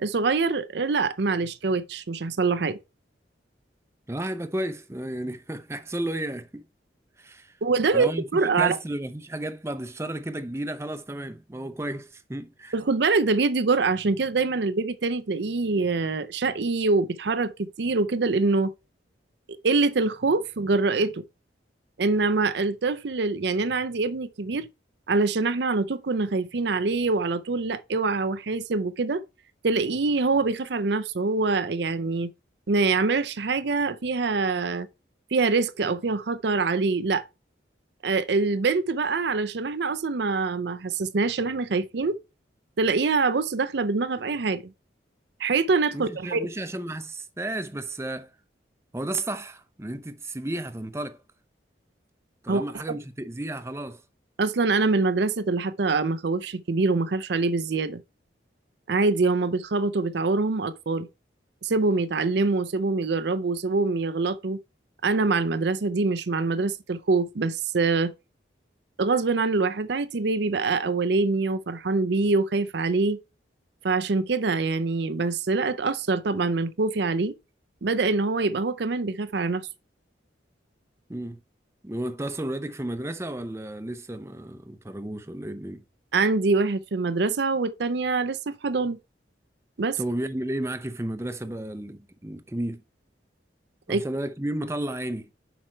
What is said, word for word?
الصغير لا معلش كاوتش مش هيحصل له حاجه. اه هيبقى كويس، آه يعني هيحصل له ايه يعني؟ وده طالما بيبقى مفيش فرقه على كسر، مفيش حاجات بعد الشر كده كبيره، خلاص تمام، ما هو كويس. فكرة. خد بالك ده بيدي جرأة، عشان كده دايما البيبي التاني تلاقيه آه، شقي وبيتحرك كتير وكده، لانه قلة الخوف جرأته. انما الطفل، يعني انا عندي ابني كبير، علشان احنا على طول كنا خايفين عليه وعلى طول لا اوعى وحاسب وكده، تلاقيه هو بيخاف على نفسه، هو يعني ما يعملش حاجة فيها فيها ريسك او فيها خطر عليه، لا. آه، البنت بقى علشان احنا اصلا ما ما حسسناش ان احنا خايفين، تلاقيها بص داخلة بدماغها في اي حاجة، حيطة ندخل مش في الحيطة. مش عشان ما حسستهاش، بس آه، هو ده الصح ان انت تسيبيها تنطلق، هو طالما الحاجه مش هتاذيها خلاص. اصلا انا من مدرسة اللي حتى ما خوفش الكبير وما خافش عليه بالزيادة، عادي هما بيتخبطوا بيتعورهم أطفال، سيبهم يتعلموا سيبهم يجربوا سيبهم يغلطوا. أنا مع المدرسة دي، مش مع مدرسة الخوف، بس آه، غصب عن الواحد عادي بيبي بقى أولاني وفرحان بيه وخايف عليه، فعشان كده يعني. بس لا اتأثر طبعا من خوفي عليه، بدأ إن هو يبقى هو كمان بيخاف على نفسه. امم هو انت اصلا ولادك في مدرسه ولا لسه ما متخرجوش ولا ايه الدنيا؟ عندي واحد في المدرسة والتانية لسه في حضانة طب بس. وبيعمل ايه معاكي في المدرسه بقى ال- الكبير؟ اصلا انا الكبير مطلع عيني.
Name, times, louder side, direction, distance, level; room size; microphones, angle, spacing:
voice 1, 0.0-2.8 7.6-8.8 12.7-18.7 19.6-21.2 22.0-24.7 25.1-29.2 29.6-32.3 32.7-34.9 35.3-37.2 38.0-42.2 42.8-44.7 45.4-46.5 52.5-53.0 54.4-58.0 58.9-61.1 61.6-64.6 65.0-68.1 69.0-73.2 73.8-77.3 77.8-79.7 86.1-89.0 89.8-90.0 93.9-94.0, right 3 dB, 65° right, 0.5 m, -24 dB
voice 2, 4.1-6.6 7.2-7.6 7.9-8.3 8.6-12.7 45.9-48.3 48.9-51.2 52.4-54.0 81.1-81.4 81.8-85.8 90.0-92.8 93.9-95.3, right 1 dB, 15° right, 0.6 m, -33 dB
7.5 x 5.1 x 4.4 m
head